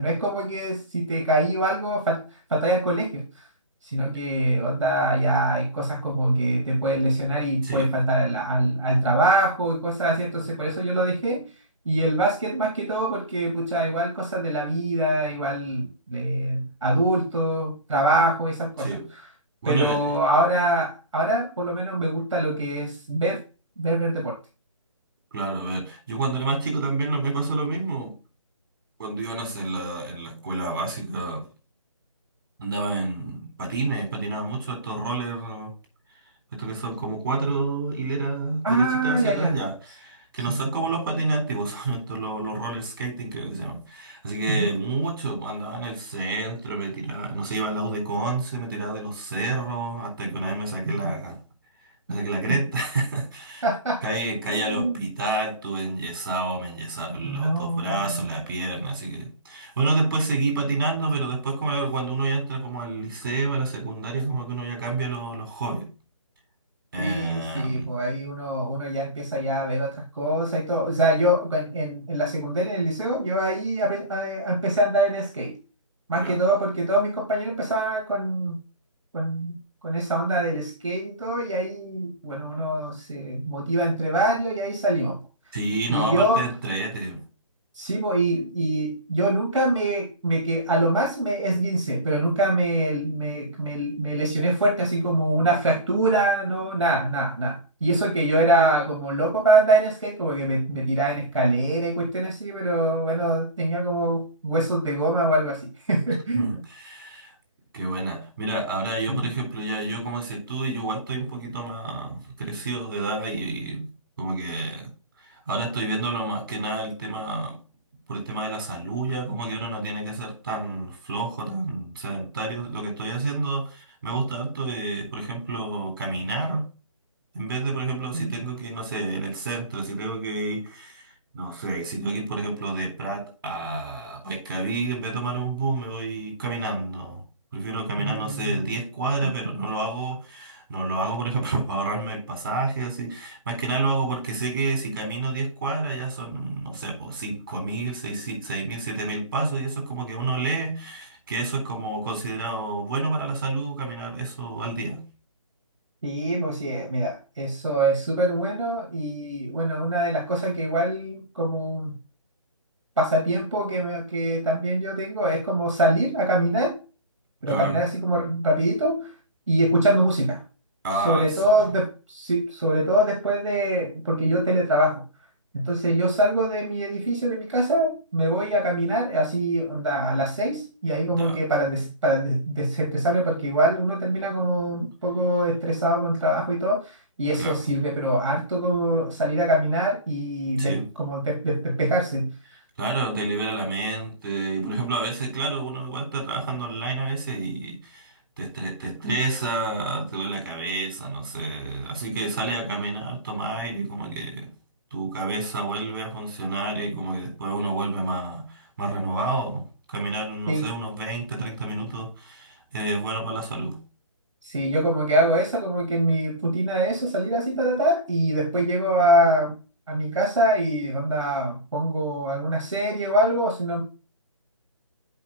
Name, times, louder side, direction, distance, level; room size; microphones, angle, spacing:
voice 1, 0.0-2.2 2.5-3.2 3.8-11.5 11.9-18.9 19.6-23.4 23.8-24.4 38.6-39.5 40.5-40.6 44.5-44.7 50.9-51.1 52.5-52.6 53.6-54.0 54.5-54.9 57.2-58.3 67.0-75.6 76.1-78.6 79.1-79.6 79.8-85.2 85.9-86.4 87.8-105.6 105.9-106.5 109.1-109.3 128.1-128.4 138.0-138.6 139.2-139.3 156.0-161.9 163.0-166.8 167.4-169.1 169.5-170.4 171.0-175.0 175.5-192.4 210.5-210.7 214.4-219.5 219.9-223.8, right 1 dB, 60° right, 2.4 m, -24 dB
voice 2, 19.6-20.0 25.3-28.1 29.0-31.5 32.6-35.7 36.5-51.4 52.1-53.7 54.0-65.9 66.9-67.9 76.2-76.4 85.5-87.2 106.3-107.3 107.7-113.9 114.2-114.9 115.2-117.6 118.1-126.7 127.3-131.0 131.3-137.2 137.5-155.0 167.5-167.8 170.8-171.7 181.1-181.4 187.4-187.6 190.6-190.9 192.8-204.5 204.9-213.8, right 3 dB, 40° right, 4.0 m, -29 dB
8.8 x 5.5 x 3.9 m
figure-of-eight pair, 160°, 17 cm